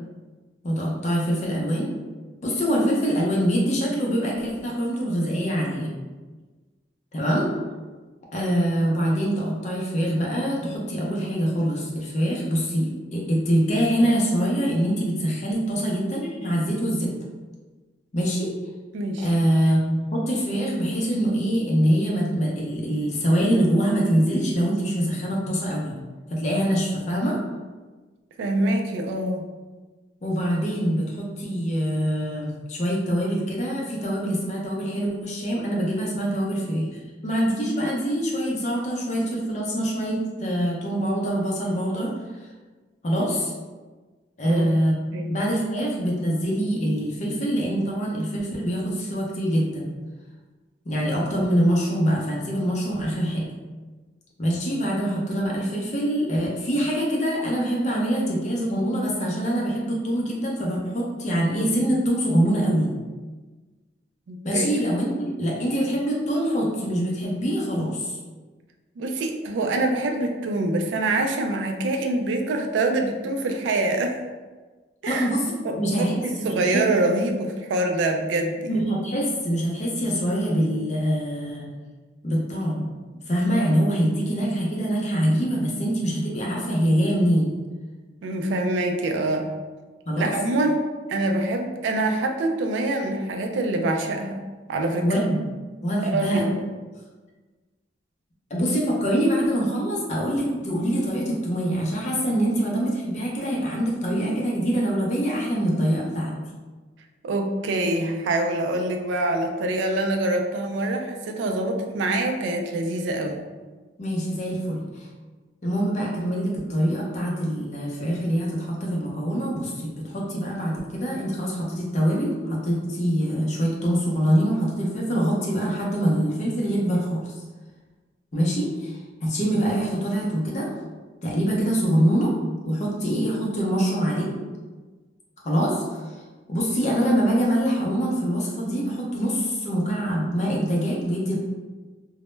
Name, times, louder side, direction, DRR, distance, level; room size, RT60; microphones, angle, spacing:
voice 1, 0.6-1.9 2.4-5.9 7.1-7.5 8.3-17.1 18.1-18.5 19.2-25.9 26.3-27.4 30.2-36.9 37.2-42.1 43.0-43.5 44.4-45.0 45.3-49.9 50.9-53.4 54.4-62.9 64.4-68.2 75.1-76.8 78.7-81.6 82.2-82.9 83.3-87.5 90.1-90.3 95.0-95.4 95.8-96.5 98.5-106.3 114.0-115.1 115.6-127.2 128.3-130.7 131.2-132.3 132.6-134.3 135.4-136.2 136.5-141.4, equal, 40° left, -3 dB, 0.5 m, -24 dB
voice 2, 18.9-19.3 28.4-29.4 44.5-44.6 45.1-45.3 64.3-64.7 69.0-74.2 75.0-75.3 75.6-78.7 88.2-89.5 90.2-94.4 94.7-95.1 96.0-96.6 107.2-113.4, right 2 dB, 80° right, 4 dB, 0.3 m, -25 dB
2.1 x 2.0 x 3.1 m, 1.3 s
head